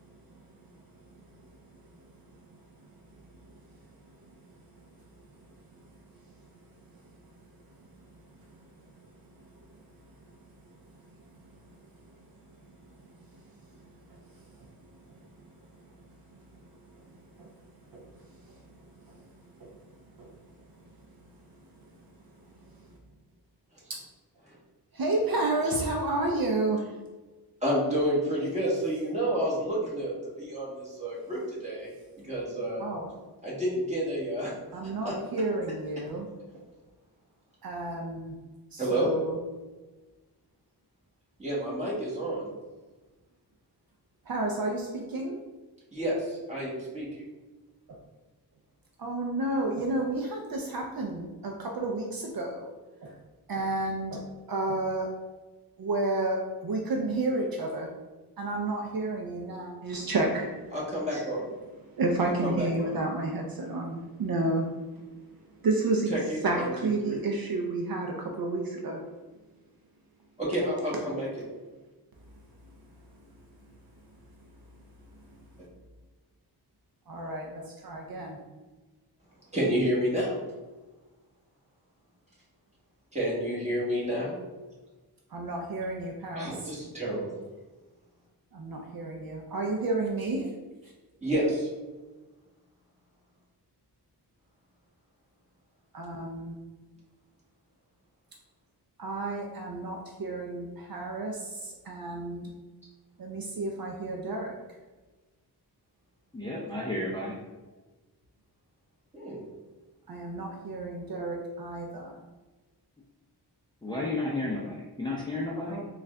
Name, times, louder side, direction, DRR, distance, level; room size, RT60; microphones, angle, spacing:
voice 1, 1.7-2.1 2.5-2.6 3.2-3.6 4.1-4.3 4.8-5.0 5.4-5.5 7.8-8.2 8.5-8.6 9.0-9.1 9.4-9.9 10.7-10.8 11.1-11.2 11.6-11.7 12.2-12.3 12.6-15.4 15.7-16.0 16.3-16.6 16.9-17.6 17.9-20.4 20.7-20.8 21.2-22.1 22.7-22.8 24.9-26.9 32.8-33.1 34.7-36.3 37.6-38.4 38.7-39.4 44.3-45.4 47.9-48.0 49.0-52.7 53.0-53.1 53.5-54.2 54.5-55.1 55.8-57.9 58.4-60.7 61.9-64.7 65.6-69.0 77.1-78.4 85.3-86.7 88.5-90.5 95.9-96.6 99.0-102.5 103.2-104.6 110.1-112.1 115.7-115.8, right 2 dB, 60° right, 1 dB, 0.5 m, -32 dB
voice 2, 27.6-31.9 32.2-32.8 33.4-34.5 35.0-35.1 38.8-39.1 41.4-42.5 45.9-47.2 60.7-61.5 62.4-62.9 66.1-67.2 70.4-71.3 79.5-80.4 83.1-84.3 86.3-87.4 91.2-91.7 109.1-109.4, equal, 15° right, -7 dB, 1.4 m, -30 dB
voice 3, 106.3-107.4 113.8-115.8, left 2 dB, 10° left, -4 dB, 0.5 m, -32 dB
3.8 x 2.4 x 3.2 m, 1.2 s
wide cardioid pair, 80°, 40 cm